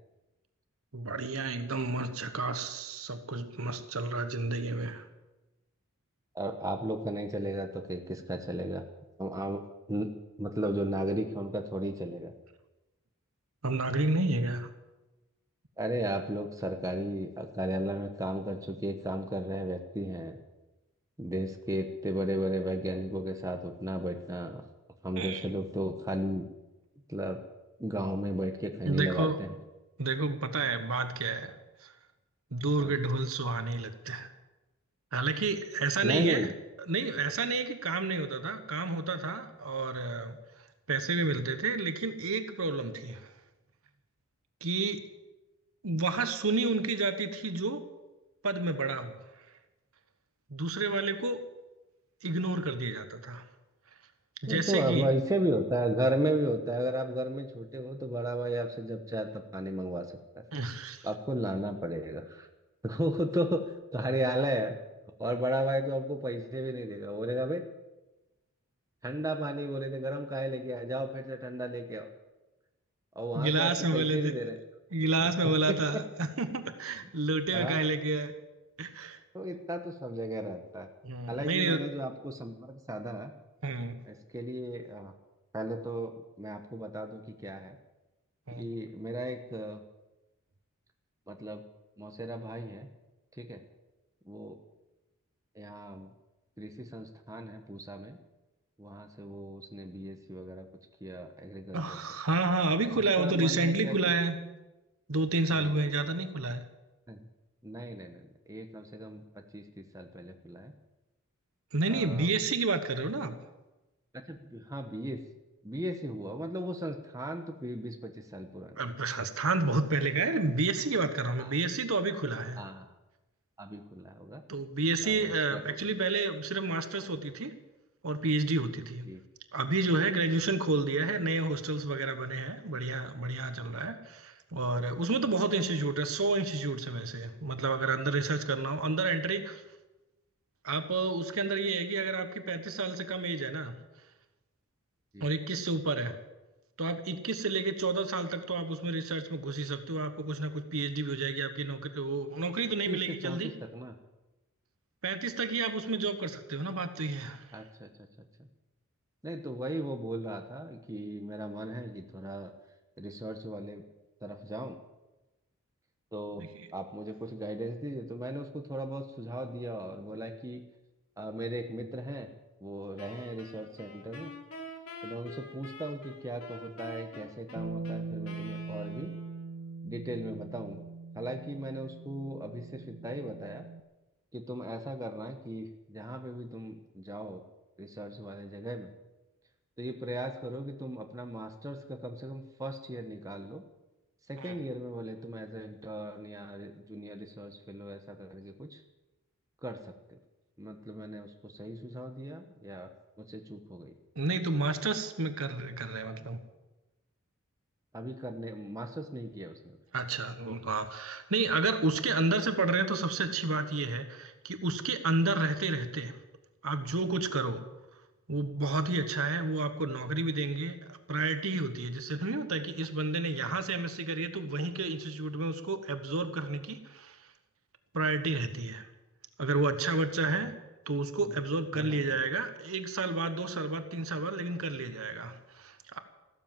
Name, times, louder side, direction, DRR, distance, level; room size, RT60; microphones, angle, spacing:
voice 1, 0.9-5.0 13.6-14.7 25.2-25.4 28.9-29.4 30.0-31.9 32.5-34.3 35.1-36.5 36.9-40.4 40.9-43.3 44.6-45.0 45.8-47.8 48.4-49.2 50.5-51.4 52.2-53.4 54.4-55.1 60.5-61.1 73.3-74.5 74.9-78.3 78.8-79.2 81.0-81.8 83.6-84.0 88.5-88.7 101.7-104.4 105.1-106.6 111.7-113.4 118.8-122.6 124.5-127.5 128.0-129.1 129.5-139.6 140.6-143.8 145.2-146.1 146.8-153.5 155.0-157.5 166.4-166.7 194.4-194.6 204.2-206.4 209.9-216.2 216.6-217.6 218.3-227.2 227.9-228.9 229.4-230.5 230.9-236.0, right 3 dB, 70° right, 9 dB, 1.3 m, -30 dB
voice 2, 6.3-8.8 9.2-9.6 9.9-10.1 10.4-12.3 15.8-20.4 21.2-24.6 25.0-26.5 27.1-27.4 27.8-29.5 32.8-33.0 36.0-36.5 54.5-60.4 61.0-62.5 62.8-63.6 63.9-64.8 65.2-67.6 69.0-72.1 73.1-74.6 75.2-75.3 75.7-76.0 77.5-77.8 79.3-80.9 81.3-83.3 84.1-85.1 85.5-87.8 88.6-89.8 91.3-91.6 92.0-92.9 93.4-93.6 94.2-94.6 95.5-96.1 96.6-98.2 98.8-100.7 101.0-102.0 102.9-104.0 105.5-106.1 107.1-107.3 107.6-109.2 109.5-110.7 111.9-112.3 114.1-115.2 115.6-118.8 121.4-121.5 122.6-122.9 123.6-124.4 125.0-125.8 129.0-129.2 133.7-133.8 145.1-145.3 152.8-153.9 157.5-157.9 158.4-158.5 159.2-162.5 163.0-163.8 164.2-164.8 166.1-166.4 166.7-170.6 171.2-172.3 172.6-174.3 175.0-179.1 179.8-180.8 181.1-183.7 184.3-187.4 187.8-188.9 189.8-193.6 194.3-198.8 199.6-200.2 200.6-202.9 203.2-203.9 207.9-209.8 230.3-230.5 231.2-231.4 231.7-232.2, right 1 dB, 15° right, 5 dB, 1.1 m, -35 dB
Wind instrument woodwind instrument, 173.0-179.5, left 1 dB, 70° left, 3.2 m, -46 dB
Bass guitar, 177.6-183.8, right 4 dB, 45° right, 0.7 m, -41 dB
15.0 x 12.5 x 7.6 m, 1.1 s
head